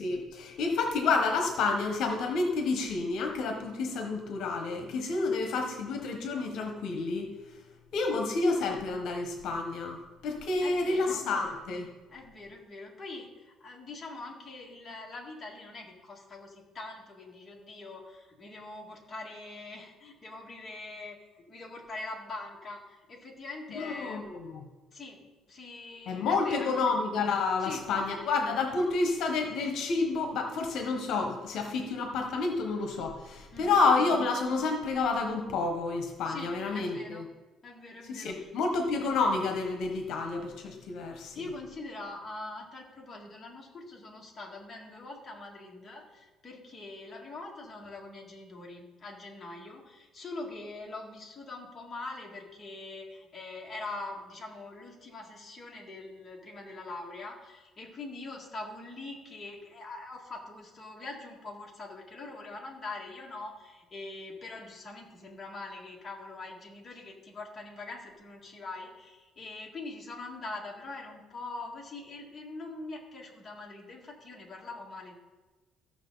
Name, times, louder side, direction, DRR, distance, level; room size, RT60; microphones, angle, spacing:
voice 1, 0.0-7.3 7.9-10.0 10.2-11.9 23.7-24.6 26.1-37.2 38.1-41.3, left 3 dB, 60° left, 3 dB, 1.2 m, -29 dB
voice 2, 10.6-11.2 12.1-21.2 21.5-24.4 24.9-26.7 27.6-27.9 33.5-33.8 36.2-37.3 37.6-38.5 41.3-75.2, left 2 dB, 20° left, -3 dB, 1.9 m, -43 dB
14.5 x 6.3 x 4.0 m, 1.2 s
cardioid pair, 160°, 0 cm